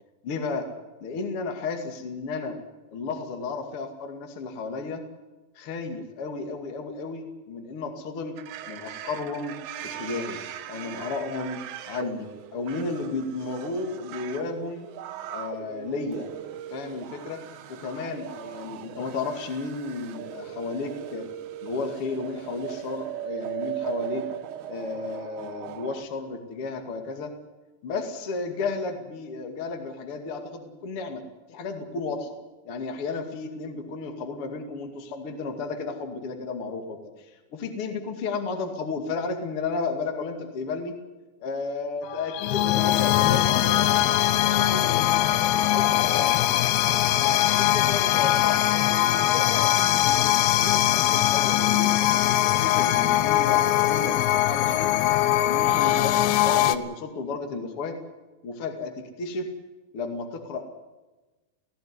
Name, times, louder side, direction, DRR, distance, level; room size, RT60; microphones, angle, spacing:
voice 1, 0.2-0.7 1.0-2.6 2.9-5.0 5.6-8.4 8.7-9.6 10.0-10.4 10.7-11.6 11.9-14.9 15.3-16.3 16.7-21.3 21.6-24.3 24.7-27.3 27.8-31.2 31.5-32.4 32.6-41.0 41.4-43.9 44.5-45.1 45.5-46.4 47.2-50.2 50.6-54.9 55.4-58.0 58.4-59.5 59.9-60.7, left 4 dB, 40° left, 5 dB, 2.4 m, -33 dB
sound 1, 8.4-26.0, right 11 dB, 90° right, 1.7 m, -38 dB
sound 2, 42.1-56.8, left 13 dB, 75° left, 2.8 m, -21 dB
17.5 x 16.5 x 9.7 m, 1.1 s
omnidirectional pair, 5.1 m